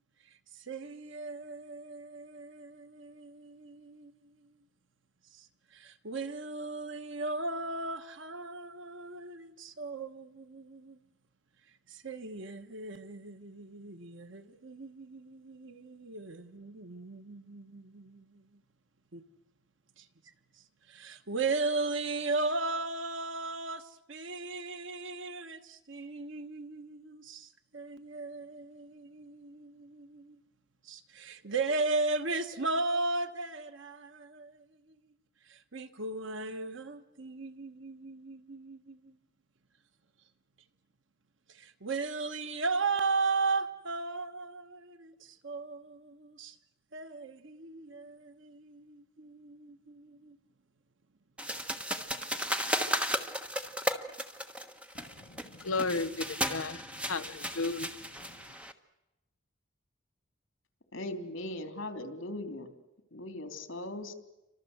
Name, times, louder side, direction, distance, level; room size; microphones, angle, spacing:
voice 1, 0.6-4.3 5.3-5.5 5.7-11.0 11.9-18.4 19.1-19.2 20.0-20.1 20.9-30.4 30.8-34.7 35.5-39.1 41.5-46.5 46.9-50.4, right 3 dB, 65° right, 1.2 m, -36 dB
sound 1, 51.4-58.7, equal, 5° right, 1.2 m, -35 dB
voice 2, 54.9-58.6, left 3 dB, 85° left, 0.9 m, -35 dB
voice 3, 60.9-62.7 63.1-64.1, left 1 dB, 70° left, 3.1 m, -39 dB
29.0 x 25.0 x 7.9 m
head